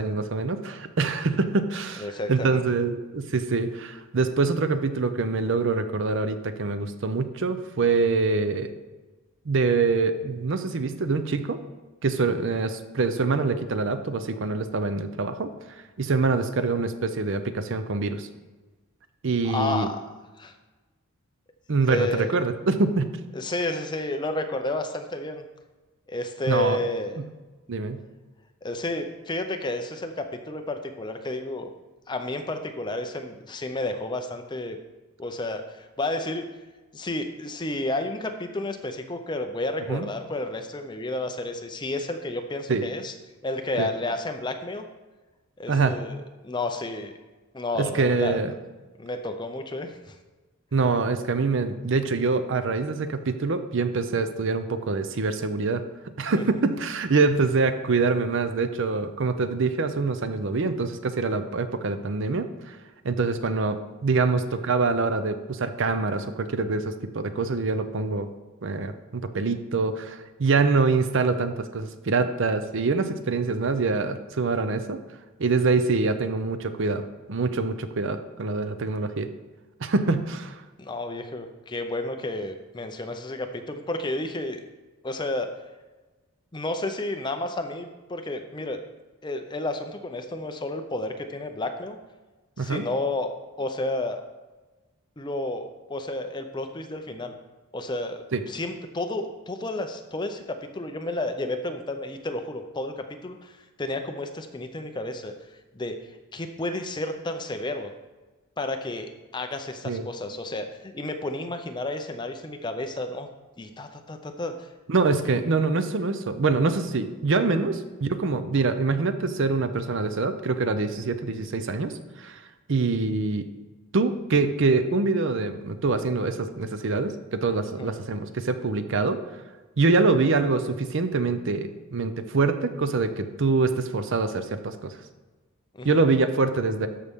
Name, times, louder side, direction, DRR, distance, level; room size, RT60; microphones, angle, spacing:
voice 1, 0.0-8.7 9.5-11.6 12.0-15.5 16.0-18.3 19.2-19.9 21.7-23.1 26.5-26.8 27.7-28.0 39.9-40.1 42.7-42.8 43.8-43.9 45.7-46.0 47.8-48.5 50.7-55.8 56.2-62.8 63.0-68.3 68.6-75.0 75.4-77.0 77.3-79.3 79.8-80.6 92.6-92.8 98.3-98.4 109.9-110.1 114.9-121.9 122.2-122.4 122.7-123.5 123.9-129.2 129.8-135.0 135.8-136.9, right 4 dB, 55° right, 10 dB, 0.6 m, -25 dB
voice 2, 2.0-2.6 19.4-20.0 20.4-20.5 21.9-22.3 23.3-25.4 26.1-27.2 28.6-31.7 32.1-34.8 35.2-36.4 36.9-43.1 43.4-44.8 45.6-46.2 46.4-47.1 47.5-48.6 49.0-50.2 56.3-56.6 80.8-84.6 85.0-85.5 86.5-88.8 89.2-92.0 92.6-93.3 93.6-94.2 95.2-97.3 97.7-105.3 105.7-106.0 106.3-107.9 108.6-113.3 113.6-114.7 115.2-115.4 127.8-127.9 135.8-136.0, left 2 dB, 20° left, 6 dB, 0.5 m, -31 dB
13.0 x 5.5 x 3.6 m, 1.2 s
head